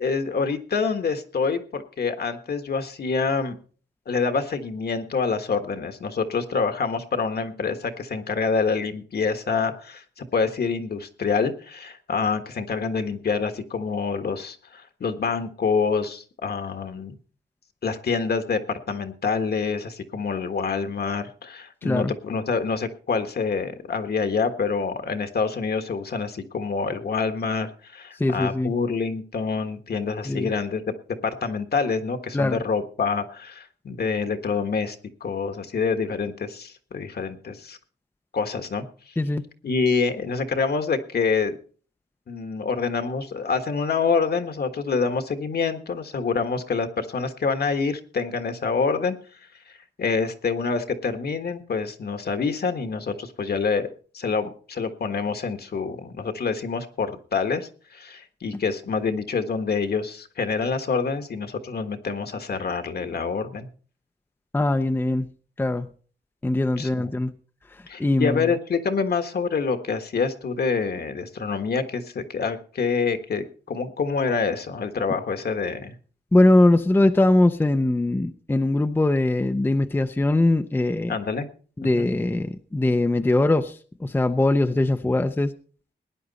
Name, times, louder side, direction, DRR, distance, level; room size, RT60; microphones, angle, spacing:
voice 1, 0.0-3.6 4.1-17.1 17.8-30.8 31.2-34.9 35.2-37.8 38.3-38.8 39.6-41.6 42.3-49.2 50.0-53.9 54.1-63.7 66.8-67.1 67.9-75.9 81.1-81.5 81.8-82.1, left 5 dB, 60° left, 7 dB, 1.5 m, -26 dB
voice 2, 21.8-22.1 28.2-28.7 30.3-30.5 32.3-32.6 39.2-39.4 64.5-65.3 65.6-65.9 66.4-67.3 68.0-68.5 76.3-81.1 81.8-85.5, left 2 dB, 10° left, 9 dB, 0.6 m, -21 dB
18.5 x 10.5 x 4.1 m, 0.42 s
wide cardioid pair, 170°, 18 cm